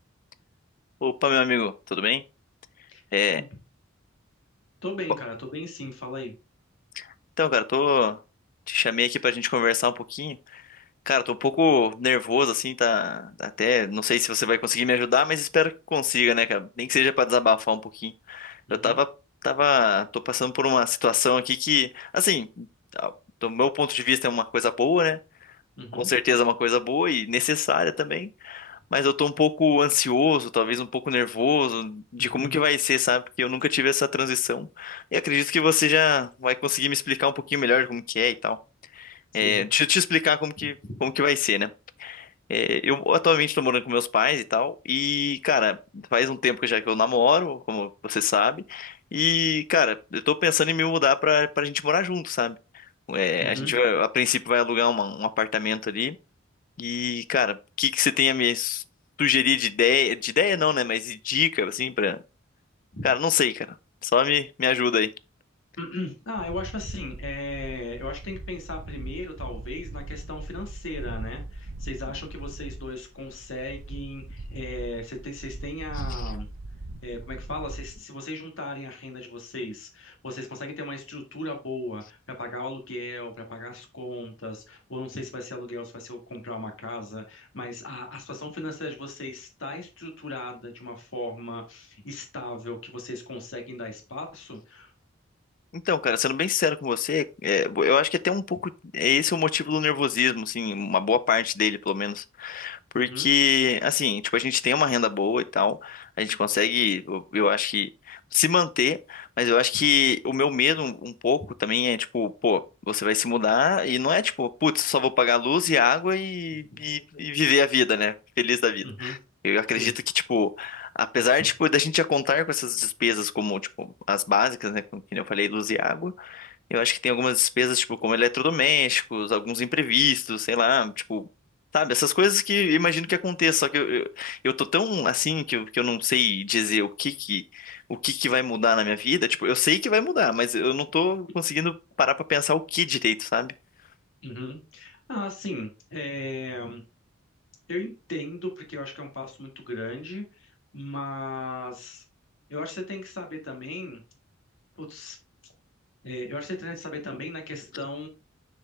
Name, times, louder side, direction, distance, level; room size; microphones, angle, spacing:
voice 1, 1.0-2.2 3.1-3.4 7.0-7.1 7.4-8.2 8.7-10.6 11.1-19.1 19.4-22.7 23.0-23.1 23.4-25.2 25.9-38.6 39.0-40.7 41.0-41.7 42.0-56.2 56.8-58.8 59.2-62.2 63.0-63.7 64.0-65.1 95.7-119.2 119.4-119.9 120.3-131.3 131.7-143.5, left 6 dB, 45° left, 0.4 m, -24 dB
voice 2, 4.8-6.3 18.7-19.0 25.8-26.1 32.2-32.5 39.3-39.7 53.4-53.7 62.9-63.0 65.8-76.5 77.0-94.9 103.0-103.3 116.7-116.8 118.8-119.2 119.7-119.9 144.2-146.8 147.7-152.0 152.5-154.0 154.8-155.2 156.0-158.1, left 2 dB, 80° left, 1.9 m, -36 dB
sound 1, 66.4-78.0, right 2 dB, 80° right, 0.7 m, -38 dB
6.4 x 4.7 x 3.5 m
head